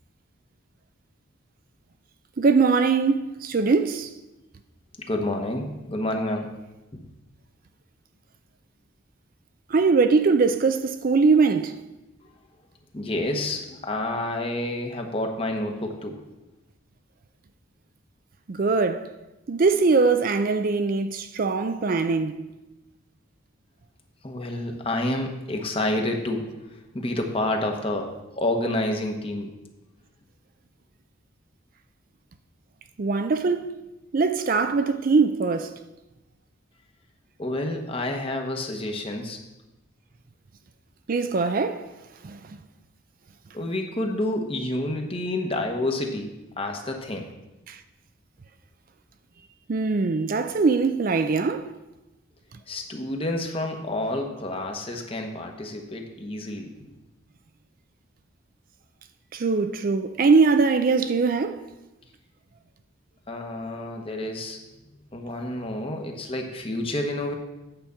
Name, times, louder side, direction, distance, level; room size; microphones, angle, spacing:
voice 1, 2.4-4.1 9.7-11.7 18.5-19.1 19.5-22.4 33.0-33.7 34.1-35.7 41.1-41.9 42.2-42.4 47.7-47.8 49.7-51.7 59.3-61.6, right 4 dB, 45° right, 0.4 m, -22 dB
voice 2, 5.0-6.5 6.9-7.1 12.9-16.2 24.2-29.5 37.4-39.4 43.5-47.3 52.7-56.9 63.3-64.6 64.9-67.3, left 1 dB, 30° left, 1.1 m, -29 dB
9.0 x 5.0 x 7.0 m
head